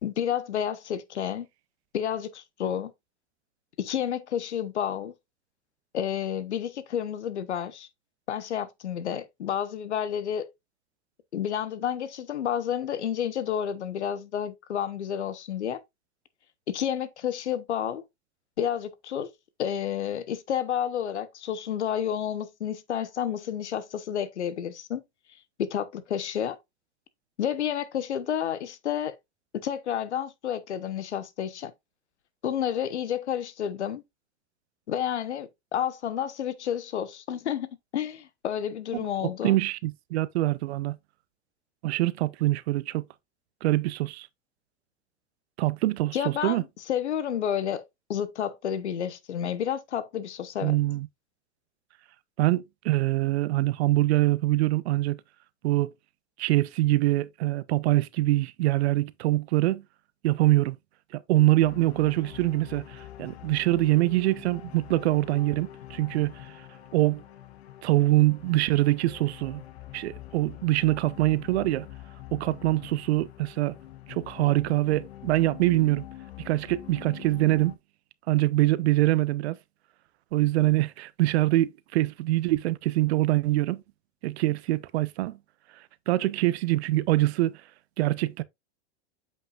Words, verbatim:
biraz beyaz sirke, birazcık su, iki yemek kaşığı bal, e, bir iki kırmızı biber. Ben şey yaptım bir de bazı biberleri blenderdan geçirdim, bazılarını da ince ince doğradım biraz daha kıvam güzel olsun diye. iki yemek kaşığı bal, birazcık tuz. E, isteğe bağlı olarak sosun daha yoğun olmasını istersen mısır nişastası da ekleyebilirsin. Bir tatlı kaşığı. Ve bir yemek kaşığı da işte tekrardan su ekledim nişasta için. Bunları iyice karıştırdım. Ve yani al sana sweet chili sos. Öyle bir durum Çok oldu. tatlıymış hissiyatı verdi bana. Aşırı tatlıymış böyle çok garip bir sos. Tatlı bir tos, Ya sos değil mi? ben seviyorum böyle zıt tatları birleştirmeyi. Biraz tatlı bir sos, evet. Hmm. Ben eee, hani hamburger yapabiliyorum ancak bu K F C gibi, eee, Popeyes gibi yerlerdeki tavukları yapamıyorum. Ya onları yapmayı o kadar çok istiyorum ki mesela yani dışarıda yemek yiyeceksem mutlaka oradan yerim. Çünkü o tavuğun dışarıdaki sosu işte o dışına katman yapıyorlar ya o katman sosu mesela çok harika ve ben yapmayı bilmiyorum. Birkaç ke- birkaç kez denedim. Ancak bece- beceremedim biraz. O yüzden hani dışarıda fast food yiyeceksem kesinlikle oradan yiyorum. Ya K F C ya Popeyes'tan. Daha çok K F C'ciyim çünkü acısı gerçekten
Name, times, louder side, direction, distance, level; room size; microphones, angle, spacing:
voice 1, 0.0-1.5 1.9-2.9 3.8-5.1 5.9-7.9 8.3-10.5 11.3-15.8 16.7-18.0 18.6-19.3 19.6-25.0 25.6-26.6 27.4-29.2 29.6-31.7 32.4-34.0 34.9-39.5 46.1-47.8 48.1-50.8, left 9 dB, 85° left, 0.9 m, -30 dB
voice 2, 38.9-40.9 41.8-43.0 43.6-44.3 45.6-46.6 50.6-51.1 52.4-55.2 55.6-55.9 56.4-59.8 60.2-60.8 61.3-66.3 66.9-67.2 67.8-69.6 69.9-71.9 72.3-73.7 74.1-76.0 76.4-77.7 78.3-79.6 80.3-83.8 84.2-85.4 86.1-87.5 88.0-88.4, right 17 dB, 70° right, 0.7 m, -24 dB
sound 1, 61.6-77.8, left 13 dB, 70° left, 1.2 m, -45 dB
8.0 x 5.5 x 2.4 m
hypercardioid pair, 95°, 33 cm